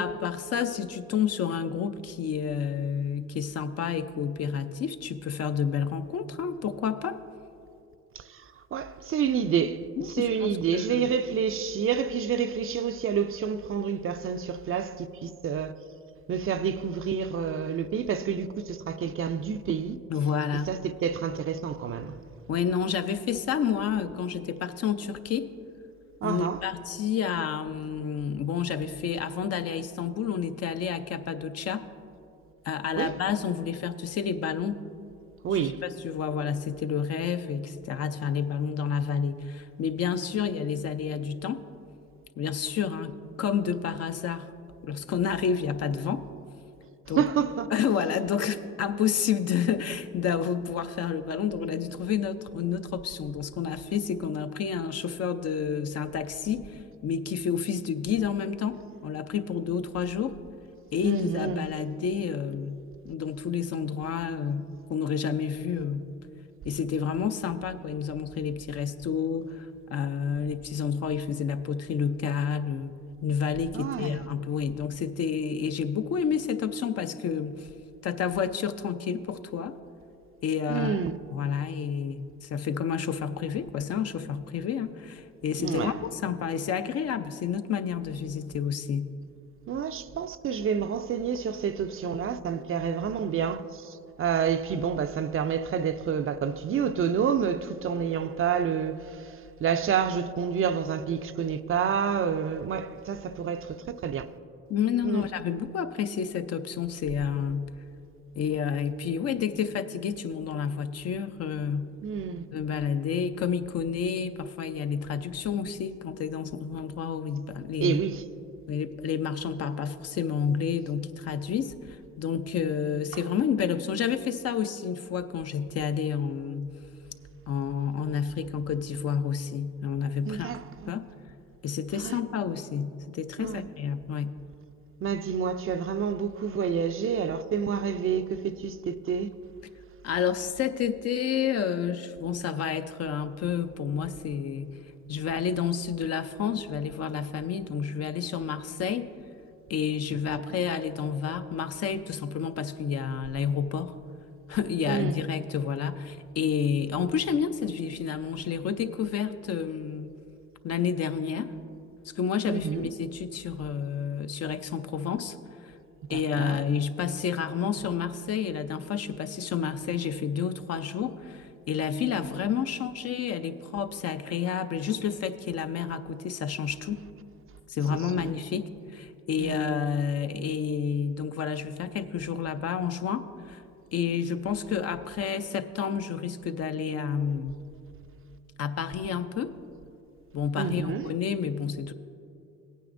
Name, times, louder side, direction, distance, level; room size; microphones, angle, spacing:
voice 1, 0.0-7.2 10.0-11.1 20.1-20.7 22.5-25.5 26.2-31.8 32.6-34.8 35.5-41.6 42.4-44.5 44.8-46.2 47.1-47.2 47.7-60.4 60.9-62.8 63.0-66.1 66.6-77.7 78.0-79.8 80.4-81.0 81.3-89.1 104.7-107.7 108.4-111.9 112.5-118.0 118.7-126.7 127.5-130.5 130.9-131.1 131.6-134.3 140.0-144.8 145.1-149.1 149.7-154.0 154.5-160.1 160.6-161.5 162.2-165.4 165.6-165.7 166.1-177.0 177.7-183.6 183.9-187.5 188.6-189.5 190.3-191.9, left 7 dB, 50° left, 0.6 m, -30 dB
voice 2, 8.1-15.7 16.3-20.0 20.5-22.2 26.2-26.7 33.0-33.2 35.4-35.8 47.2-47.7 61.0-61.7 73.7-74.3 80.7-81.2 85.6-86.0 89.7-104.3 105.0-105.3 112.0-112.5 117.8-118.2 130.2-130.9 132.0-132.2 133.4-133.7 135.0-139.3 150.5-150.6 154.9-155.2 162.5-162.9 166.1-166.6 178.0-178.3 179.4-179.6 190.6-191.1, right 7 dB, 45° right, 0.5 m, -29 dB
17.0 x 9.1 x 2.6 m
supercardioid pair, 80°, 32 cm